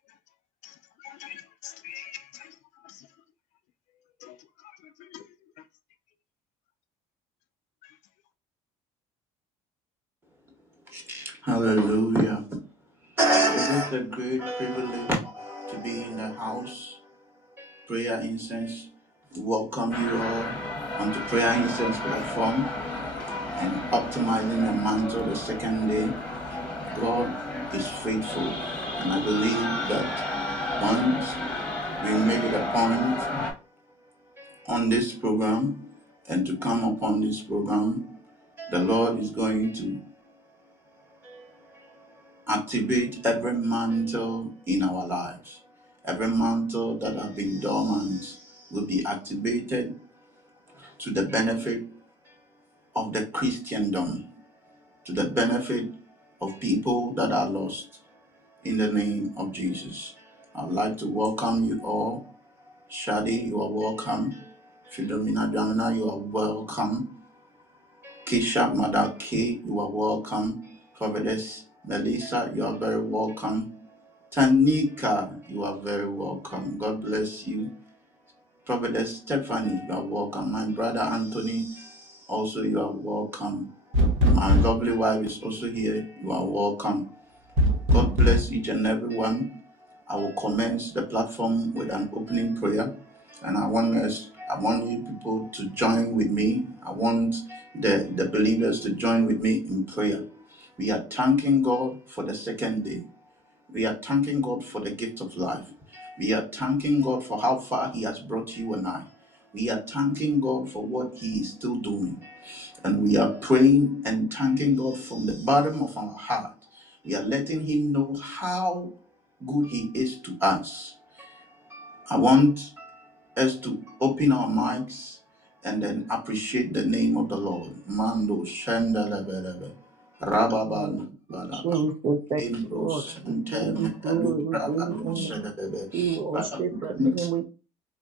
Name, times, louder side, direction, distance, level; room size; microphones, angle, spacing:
voice 1, 1.0-2.5 2.8-3.0 4.2-4.4 5.0-5.3 7.8-7.9 135.1-135.3, left 13 dB, 70° left, 0.4 m, -42 dB
voice 2, 10.9-12.6 13.2-17.0 17.6-18.9 19.3-20.6 21.0-23.2 23.6-31.5 32.0-33.3 34.4-38.2 38.6-40.1 41.2-45.6 46.0-50.0 50.7-52.0 52.3-52.4 52.9-54.3 55.0-56.0 56.4-57.9 58.6-62.3 62.9-64.6 64.8-67.1 68.0-73.8 74.3-77.8 78.7-83.7 84.3-87.2 87.9-89.6 89.9-103.1 103.7-109.0 109.5-118.9 119.4-123.1 123.4-125.2 125.6-129.8 130.2-131.8 132.4-137.3, equal, 15° right, 1.3 m, -27 dB
sound 1, 19.9-33.5, left 1 dB, 10° left, 1.0 m, -32 dB
sound 2, 83.9-84.9 87.6-88.5, left 1 dB, 70° right, 1.1 m, -20 dB
voice 3, 131.5-132.4 132.7-135.3 135.9-137.4, right 6 dB, 45° right, 0.5 m, -28 dB
4.1 x 2.6 x 2.4 m
cardioid pair, 135°, 13 cm